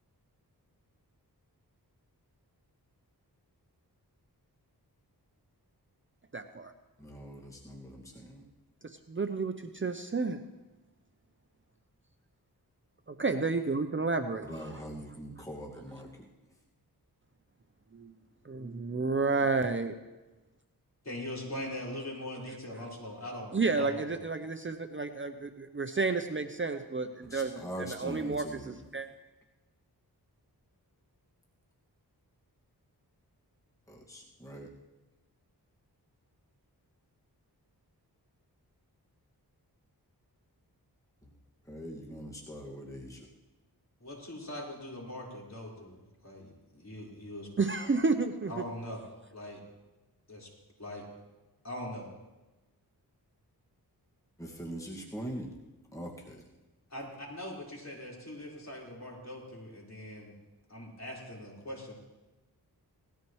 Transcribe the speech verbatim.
That part. No, that's not what I'm saying. That's literally what you just said. Okay, there you go. We can elaborate. About how you can call up a market. Right. Can you explain that a little bit more in detail? I'm slow. I don't. Yeah, like it, like this is like uh, we're saying this makes sense, but it doesn't. And the only Morpheus is. Us, right. Right, you're gonna start with Asia. What two cycles do the market go through? Like you, you. I don't know. Like it's like I don't know. The finish explaining. Okay. I I know, but you said there's two different cycles the market go through, and then I'm asking the question.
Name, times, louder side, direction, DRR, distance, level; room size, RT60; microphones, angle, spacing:
voice 1, 6.3-6.7 8.8-10.4 13.1-14.8 17.9-18.1 18.4-19.9 23.5-29.1 47.6-48.5, right 4 dB, 30° right, 7 dB, 0.7 m, -31 dB
voice 2, 7.0-8.4 14.4-16.3 27.3-28.7 33.9-34.7 41.7-43.3 54.4-55.5 55.9-56.4, equal, 10° left, -2 dB, 1.9 m, -42 dB
voice 3, 21.0-24.2 44.0-47.5 48.5-49.0 49.3-49.6 50.3-50.5 50.8-51.0 51.6-52.1 56.9-60.3 60.7-61.9, left 1 dB, 40° left, -4 dB, 4.5 m, -41 dB
18.5 x 14.0 x 3.1 m, 1.1 s
wide cardioid pair, 60°, 39 cm